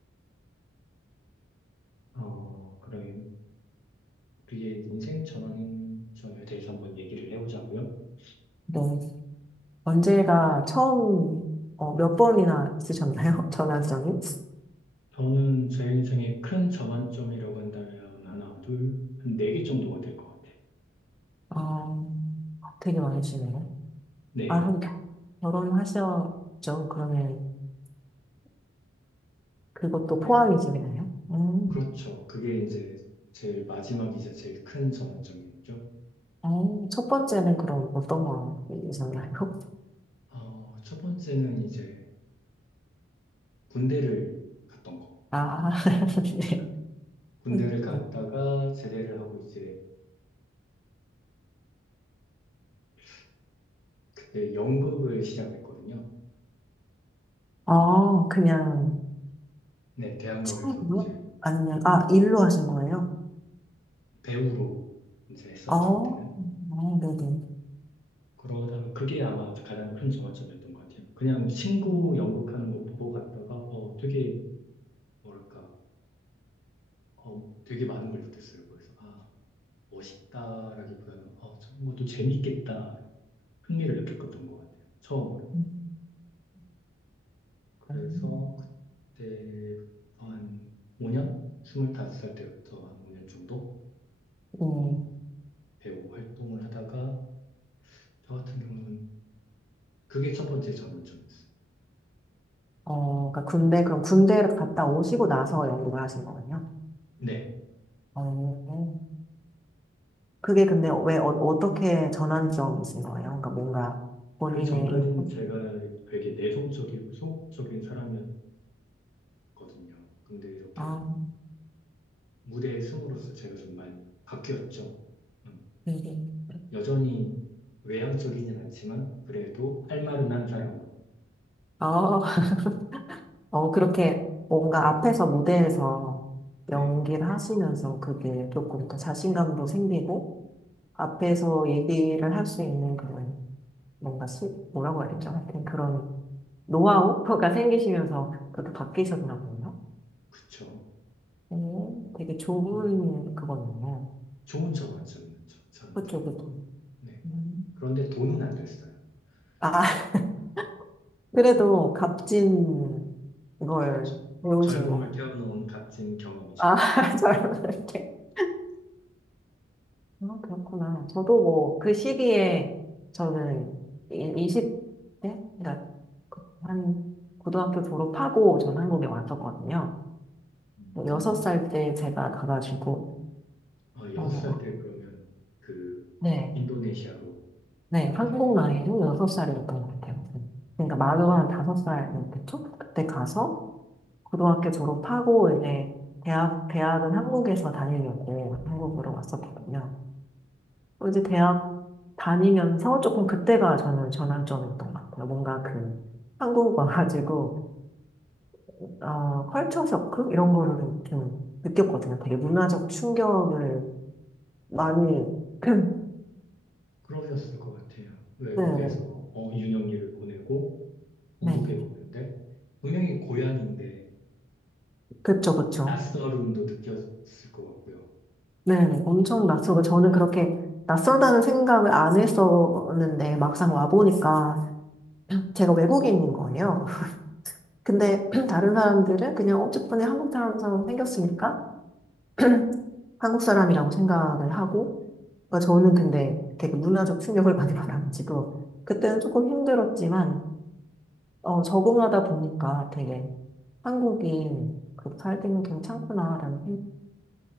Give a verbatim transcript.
어, 그럼 우리의 인생 전환점에 대해서 한번 얘기를 해보자고요. 네. 언제가 처음, 어, 몇 번이나 있으셨나요? 전환점이? 저는 제 인생의 큰 전환점이라고 한다면 하나, 둘, 한 네 개 정도가 될 것 같아요. 어, 되게 많으시네요. 아, 네. 한, 결혼하셨죠? 그러면 그것도 포함이시나요? 음, 그렇죠. 그게 이제 제일 마지막이자 제일 큰 전환점이었죠. 어, 첫 번째는 그럼 어떤 거이셨나요? 어, 첫 번째는 이제 군대를 갔던 거. 아, 네. 군대를 갔다가 제대를 하고 이제 그때 연극을 시작했거든요. 어, 그냥 네, 대학로에서 이제 처음으로? 아니면, 아, 일로 하신 거예요? 배우로 이제 어, 했었죠, 그때는. 어, 네네. 그러다가 그게 아마 가장 큰 전환점이었던 것 같아요. 그냥 친구 연극하는 거 보고 갔다가 어 되게 뭐랄까 어 되게 많은 걸 느꼈어요. 그래서 아 멋있다라기보다는 어 저런 것도 재밌겠다 흥미를 느꼈던 것 같아요. 처음으로. 그래서 음, 그때부터 한 오 년? 스물다섯 살 때부터 한 오 년 정도 음, 배우 활동을 하다가 저 같은 경우는 그게 첫 번째 전환점이었어요. 어, 그러니까 군대, 그럼 군대를 갔다 오시고 나서 연구를 하신 거군요. 네. 어, 그게 근데 왜, 어, 어떻게 전환점이신 거예요? 그러니까 뭔가 그 본인의, 전까지는 제가 되게 내성적이고 소극적인 사람이었거든요. 근데 이렇게 아, 무대에 숨으로써 제가 좀 많이 바뀌었죠. 음, 네. 여전히 외향적이진 않지만 그래도 할 말은 한 사람으로. 어, 어, 그렇게 뭔가 앞에서 무대에서 네, 연기를 하시면서 그게 조금 더 자신감도 생기고, 앞에서 얘기를 할 수 있는 그런, 뭔가 시, 뭐라고 해야 되죠? 하여튼 그런 노하우가 생기시면서 그렇게 바뀌셨나 보네요. 그쵸. 오, 되게 좋은 그거네요. 좋은 전환점이었죠. 저한테. 그쵸, 그쵸. 네. 음. 그런데 돈은 안 됐어요. 아, 그래도 값진 걸 그렇죠. 배우신 젊음을 거. 태워놓은 값진 경험이죠. 아, 저렇게. 아, 그렇구나. 저도 뭐 그 시기에 저는 이십 대? 그러니까 한 고등학교 졸업하고 전 한국에 왔었거든요. 뭐 여섯 살 때 제가 가가지고, 어, 여섯 살 어, 때 그러면 그 네. 인도네시아로 네, 한국 나이로 여섯 살이었던 것 같아요. 그러니까 만으로 한 다섯 살이었겠죠? 그때 가서 고등학교 졸업하고 이제 대학, 대학은 한국에서 다니려고 한국으로 왔었거든요. 어, 이제 대학 다니면서 조금 그때가 저는 전환점이었던 것 같아요. 뭔가 그 한국 와가지고, 어, 컬처 쇼크? 이런 거를 좀 느꼈거든요. 되게 문화적 충격을 많이, 그러셨을 것 같아요. 외국에서 네, 어, 유년기를 보내고 한국에 네. 오는데 분명히 고향인데 그쵸, 그쵸. 낯설음도 느꼈을 것 같고요. 네, 엄청 낯설고 저는 그렇게 낯설다는 생각을 안 했었는데 막상 와보니까 제가 외국인인 거예요. 근데 다른 사람들은 그냥 어쨌든 한국 사람처럼 생겼으니까 한국 사람이라고 생각을 하고 그러니까 저는 근데 되게 문화적 충격을 많이 받아가지고 그때는 조금 힘들었지만 어, 적응하다 보니까 되게 한국인 그렇게 살 때는 괜찮구나라는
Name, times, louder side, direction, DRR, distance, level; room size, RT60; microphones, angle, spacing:
voice 1, 2.1-3.3 4.5-7.9 8.2-8.3 15.1-20.5 24.3-24.7 30.2-30.3 31.7-33.0 33.3-35.8 40.3-42.0 43.7-45.1 47.4-49.8 53.0-53.2 54.2-56.1 60.0-61.2 64.2-64.8 65.3-66.3 68.4-74.4 75.2-75.7 77.2-79.2 79.9-83.0 83.6-84.6 85.0-85.4 87.9-88.6 89.2-89.8 90.2-90.7 91.0-91.4 91.6-93.7 94.8-95.0 95.8-97.2 97.8-99.0 100.1-101.4 107.2-107.5 114.5-118.3 119.6-120.9 122.4-124.9 125.4-125.6 126.7-127.3 127.8-130.9 136.7-136.9 150.3-150.8 152.0-152.3 152.7-152.8 154.5-155.4 155.7-156.3 157.0-157.2 157.8-158.9 159.8-159.9 163.8-163.9 164.6-166.6 180.8-181.3 183.9-185.3 185.6-186.0 186.5-187.4 188.1-188.4 199.2-199.3 199.5-199.7 217.1-220.7 221.4-222.3 222.8-224.0 225.9-228.1, left 1 dB, 75° left, 3 dB, 0.8 m, -33 dB
voice 2, 8.7-9.0 9.9-11.4 11.8-14.3 21.5-23.7 24.5-24.8 25.4-26.3 26.6-27.4 29.8-31.8 36.4-39.5 45.3-46.6 47.5-47.6 47.9-48.0 57.7-59.0 60.6-61.1 61.4-63.1 65.7-67.4 71.9-72.2 85.5-85.8 87.9-88.4 94.6-95.1 102.9-106.6 108.2-109.0 110.4-114.0 114.4-115.1 120.8-121.3 125.9-126.2 131.8-133.2 133.5-134.2 134.5-136.2 136.7-140.2 141.0-143.4 144.0-146.1 146.7-148.3 148.6-149.7 151.5-154.1 156.0-156.6 157.2-157.7 159.6-160.3 160.6-160.7 161.3-163.1 163.6-165.1 166.6-168.0 168.4-168.5 170.2-172.7 173.1-173.8 174.1-174.7 175.2-175.8 176.6-177.0 177.4-179.9 181.0-183.1 184.2-184.5 186.2-186.6 187.9-190.4 190.8-192.6 193.0-193.5 194.3-195.9 196.2-199.4 199.7-199.9 201.0-201.6 202.2-205.9 206.4-207.5 208.8-211.3 211.6-213.9 214.7-215.3 215.6-215.9 218.6-218.9 221.4-221.7 225.2-226.0 228.7-230.5 230.9-234.6 235.3-237.1 237.9-241.6 242.4-242.7 243.2-244.9 245.5-248.5 248.9-250.4 251.4-253.3 253.8-254.7 255.0-256.8, equal, ahead, 5 dB, 0.5 m, -24 dB
7.3 x 2.7 x 5.6 m, 0.91 s
head